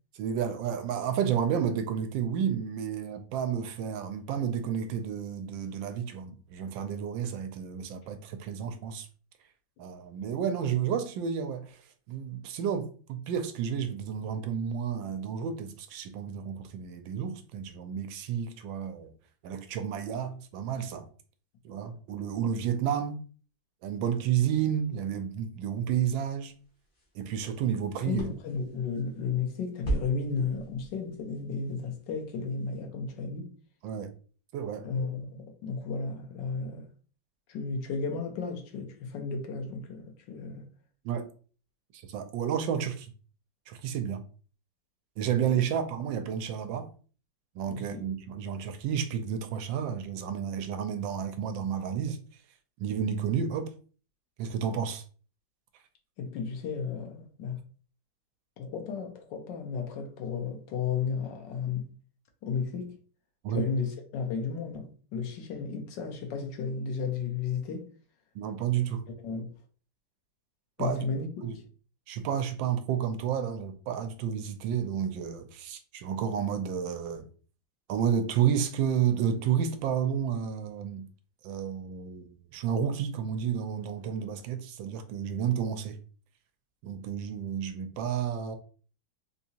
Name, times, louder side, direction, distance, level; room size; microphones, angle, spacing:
voice 1, 0.2-9.1 9.8-11.8 12.1-19.1 19.4-21.1 21.6-23.2 23.8-26.5 27.1-28.3 33.8-34.1 34.5-34.9 41.0-41.3 41.9-43.1 43.7-44.2 45.2-46.9 47.5-52.2 52.8-53.7 54.4-55.0 63.4-63.7 68.3-69.0 70.8-71.0 71.4-71.5 72.1-77.2 77.9-81.1 81.4-86.0 86.8-88.6, right 8 dB, 85° right, 1.3 m, -31 dB
sound 1, 26.3-32.9, right 2 dB, 40° left, 0.9 m, -41 dB
voice 2, 28.0-33.5 34.8-36.9 37.5-40.7 45.5-45.6 47.7-48.0 56.2-57.6 58.6-61.9 62.4-62.9 63.5-67.9 69.2-69.5 70.8-71.5, left 5 dB, 75° left, 1.3 m, -33 dB
3.7 x 2.7 x 2.8 m
omnidirectional pair, 2.0 m